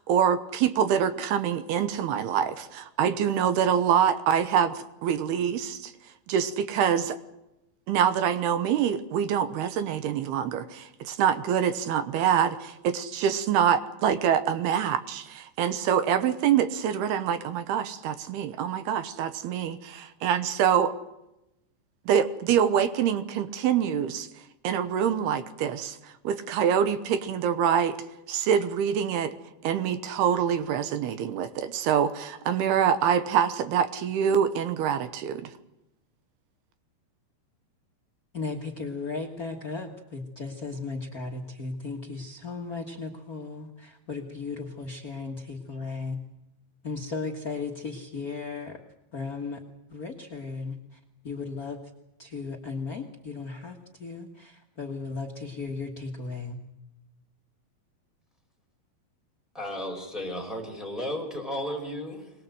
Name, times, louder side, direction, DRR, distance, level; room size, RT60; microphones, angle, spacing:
voice 1, 0.0-5.9 6.3-7.2 7.9-21.0 22.1-24.3 24.6-29.4 29.6-35.5, right 8 dB, 85° right, 12 dB, 3.1 m, -25 dB
voice 2, 38.3-46.2 46.8-48.8 49.1-49.6 49.9-51.8 52.2-56.6, left 4 dB, 70° left, 1 dB, 0.8 m, -36 dB
voice 3, 59.5-62.3, equal, ahead, 2 dB, 5.5 m, -34 dB
24.5 x 20.0 x 7.9 m, 0.92 s
omnidirectional pair, 4.6 m